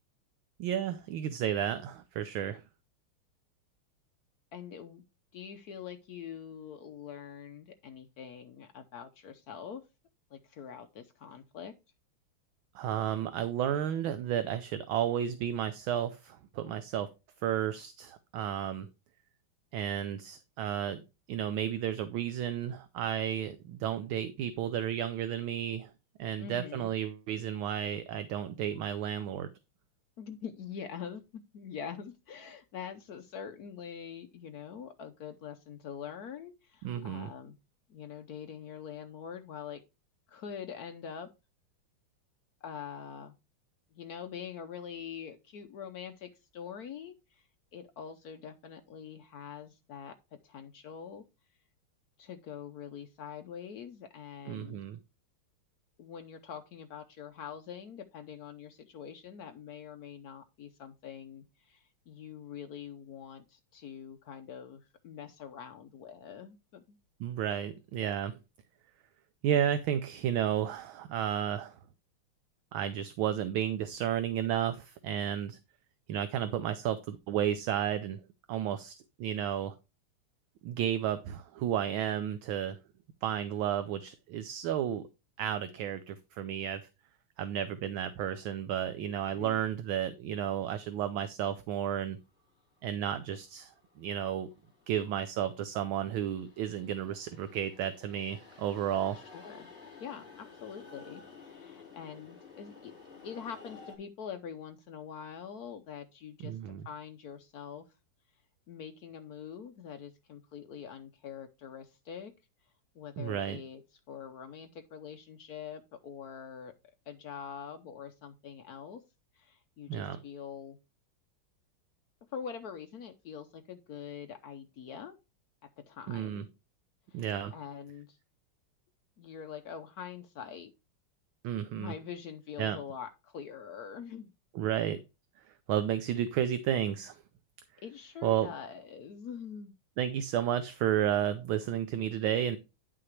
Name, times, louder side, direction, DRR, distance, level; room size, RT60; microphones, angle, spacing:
voice 1, 0.6-2.6 12.7-17.1 17.4-18.9 19.7-21.0 21.3-25.9 26.2-29.5 36.8-37.3 54.5-55.0 67.2-68.4 69.4-71.8 72.7-75.6 76.1-78.2 78.5-79.8 80.6-82.8 83.2-85.0 85.4-86.9 87.4-92.2 92.8-94.5 94.9-99.2 106.4-106.9 113.2-113.6 119.9-120.2 126.1-126.4 127.1-127.5 131.4-131.9 132.6-132.8 134.5-135.0 135.7-137.2 138.2-138.5 140.0-142.6, right 10 dB, 75° right, 12 dB, 1.4 m, -32 dB
voice 2, 4.5-5.0 5.3-9.8 10.3-11.7 26.4-26.9 30.2-37.6 37.9-39.8 40.3-41.3 42.6-43.4 43.9-47.4 47.7-50.2 50.4-51.2 52.2-54.8 56.0-67.0 89.2-89.6 99.1-99.7 100.0-102.9 103.2-106.6 106.8-107.8 108.7-112.3 112.9-113.8 114.1-116.7 117.1-119.0 119.4-120.8 122.3-125.1 125.6-126.5 127.1-127.3 127.5-128.2 129.2-130.7 131.8-134.3 137.8-139.7, left 7 dB, 75° left, 7 dB, 0.8 m, -44 dB
sound 1, 92.3-104.0, left 5 dB, 25° left, 2.6 m, -54 dB
9.9 x 5.8 x 3.2 m, 0.27 s
omnidirectional pair, 2.4 m